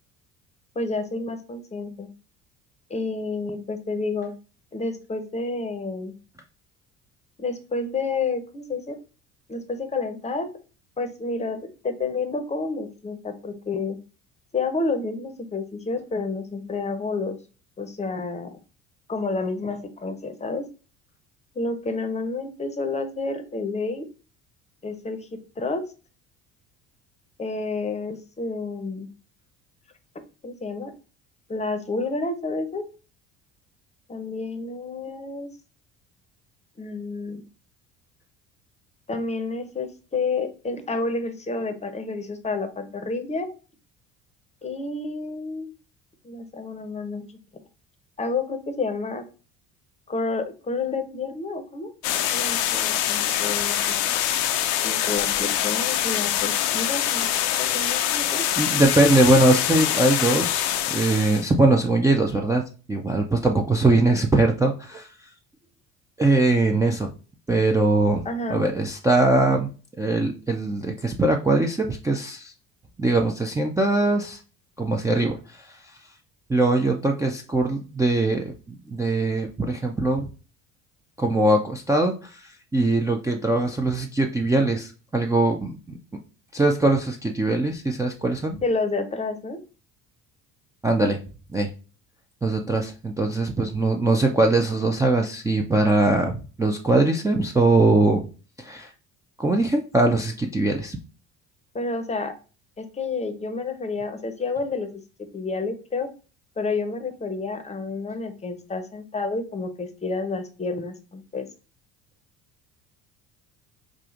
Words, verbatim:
pues ya soy más consciente. Y pues te digo, después de, después de, ¿cómo se dice? Después de calentar, pues mira, dependiendo cómo me sienta, porque si hago los mismos ejercicios, pero no siempre hago los, o sea, como la misma secuencia, ¿sabes? Lo que normalmente suelo hacer de ley es el hip thrust, es, um, ¿cómo se llama? Las búlgaras a veces. También es, mm, también es este, el- hago el ejercicio de pa- ejercicios para la pantorrilla y más hago normalmente. Hago creo que se llama cur- curl de pierna o cómo. No sé, como que- como que la flexión y la flexura, como que se llama. Depende, bueno, es que hay, hay dos. Eh, s- bueno, según yo hay dos, ¿verdad? Igual, pues tampoco soy inexperto eh, en eso. Pero, a Ajá, ver, está el, el de que es para cuádriceps, que es, digamos, te sientas como hacia arriba. Luego hay otro que es curl de, de, por ejemplo, como acostado. Y lo que trabaja son los isquiotibiales. Algo, ¿sabes cuáles son los isquiotibiales? ¿Sí sabes cuáles son? de los de atrás, ¿no? Ándale, eh, los de atrás. Entonces, pues no, no sé cuál de esos dos hagas, si para los cuádriceps o, ¿cómo dije? A los isquiotibiales. Pero, o sea, es que yo me refería, o sea, sí hago el de los isquiotibiales, creo, pero yo me refería a uno en el que estás sentado y como que estiras las piernas con peso.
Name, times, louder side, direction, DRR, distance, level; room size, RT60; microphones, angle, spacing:
voice 1, 0.8-2.1 2.9-4.3 4.7-6.1 7.4-9.0 9.5-10.5 11.0-11.6 11.8-14.0 14.5-17.4 17.8-18.6 19.1-20.6 21.5-24.0 24.8-25.8 27.4-29.1 30.4-30.9 31.5-32.9 34.1-35.5 36.8-37.4 39.1-43.5 44.6-45.7 46.2-47.2 48.2-49.2 50.1-51.9 52.3-53.8 54.8-57.3 57.6-58.4 68.2-68.6 88.6-89.6 101.7-102.3 102.8-105.0 105.3-106.1 106.6-111.5, left 3 dB, 15° left, 7 dB, 0.7 m, -29 dB
sound 1, 52.0-61.5, left 11 dB, 65° left, 0.5 m, -24 dB
voice 2, 58.5-62.6 62.9-65.1 66.2-67.1 67.5-69.7 70.0-72.5 73.0-74.4 74.8-75.8 76.5-80.3 81.2-86.0 86.5-88.6 90.8-91.2 91.5-91.7 92.4-98.3 98.6-98.9 99.4-101.0, right 2 dB, 10° right, 0 dB, 0.4 m, -21 dB
4.8 x 2.4 x 2.4 m, 0.34 s
hypercardioid pair, 60°, 41 cm